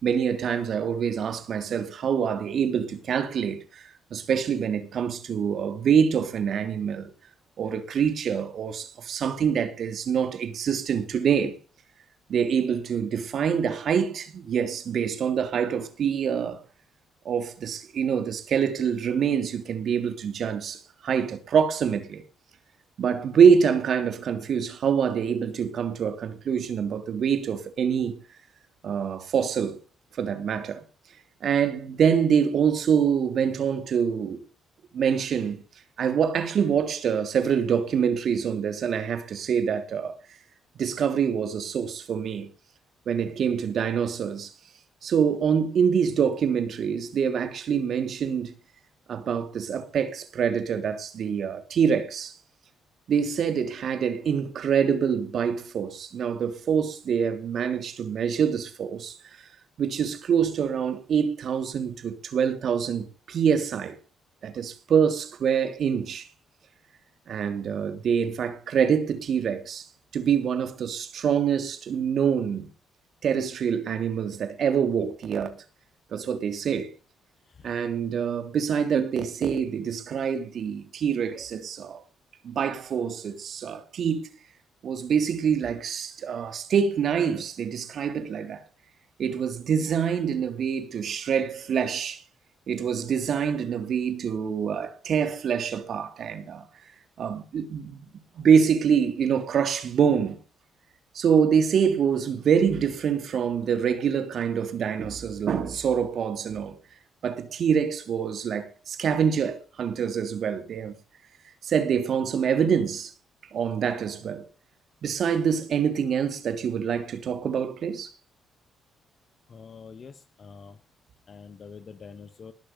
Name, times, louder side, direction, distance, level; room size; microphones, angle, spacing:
voice 1, 0.0-7.1 7.6-11.6 12.3-16.6 17.2-22.2 23.0-28.2 28.8-29.8 30.2-30.8 31.4-34.4 34.9-35.6 36.0-40.2 40.7-42.5 43.1-44.5 45.0-48.5 49.1-52.4 53.1-59.1 59.8-64.0 64.4-66.3 67.3-69.9 70.1-72.7 73.2-75.6 76.1-76.9 77.6-82.0 82.4-84.3 84.8-88.6 89.2-92.2 92.7-96.6 97.2-97.9 98.4-100.4 101.1-106.8 107.2-110.9 111.6-113.1 113.5-114.5 115.0-118.1, right 7 dB, 60° right, 3.2 m, -25 dB
voice 2, 119.5-120.1 120.4-120.7 121.3-122.5, left 5 dB, 45° left, 1.6 m, -45 dB
20.0 x 6.7 x 5.3 m
cardioid pair, 90°, 0 cm